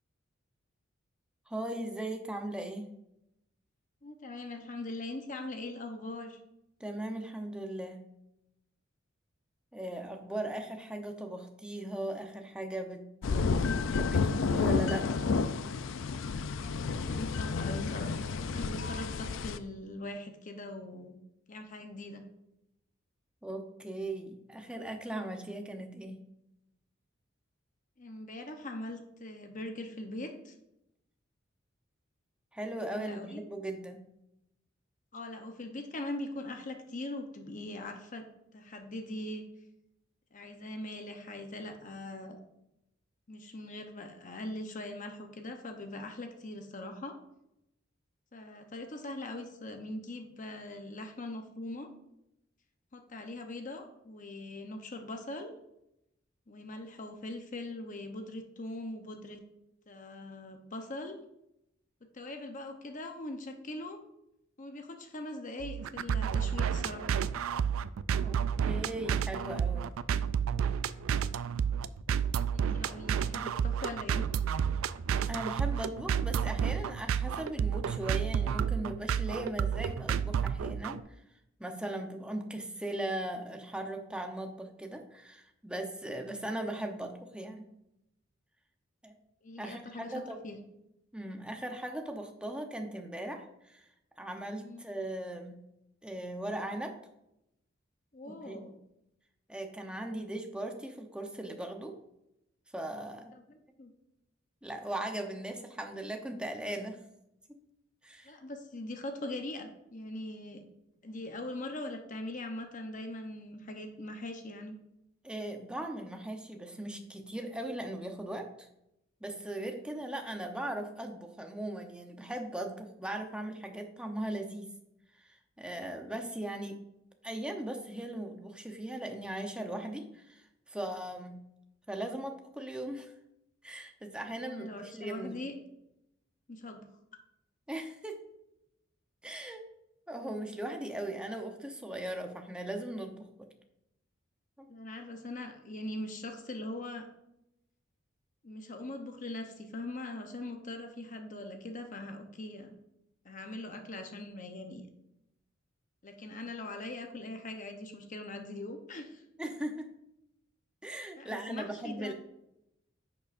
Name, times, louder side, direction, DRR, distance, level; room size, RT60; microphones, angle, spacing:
voice 1, 1.5-2.9 6.8-8.0 9.7-15.1 23.4-26.2 32.5-34.0 68.2-69.9 75.2-81.0 81.6-87.7 89.0-89.1 89.6-90.4 91.1-93.8 94.2-95.6 96.0-96.9 98.3-98.6 99.5-101.9 102.7-103.3 104.6-107.0 108.0-108.4 115.2-118.7 119.2-124.7 125.2-125.3 125.6-126.8 127.2-131.4 131.9-133.1 133.6-135.3 137.7-138.2 139.2-139.6 140.1-143.5 144.6-144.7 159.4-159.9 160.8-162.1, right 1 dB, 5° right, 3 dB, 0.8 m, -38 dB
voice 2, 4.0-6.4 16.6-21.1 21.5-22.2 28.0-30.5 32.9-33.4 35.1-38.3 38.5-39.4 40.3-42.4 43.3-47.1 48.3-51.9 52.9-55.5 56.5-59.4 59.9-61.2 62.1-64.0 64.6-67.1 72.5-74.3 89.4-90.1 90.4-90.6 94.6-94.8 98.1-98.7 103.3-103.9 108.2-110.6 111.0-114.8 134.2-135.5 136.5-136.8 144.7-147.1 148.4-152.7 153.2-154.9 156.0-159.2 161.2-162.1, left 2 dB, 40° left, 5 dB, 0.8 m, -41 dB
sound 1, 13.2-19.6, left 4 dB, 70° left, 0.4 m, -31 dB
sound 2, 65.6-81.0, right 7 dB, 85° right, 0.3 m, -31 dB
10.5 x 6.8 x 2.5 m, 0.84 s
head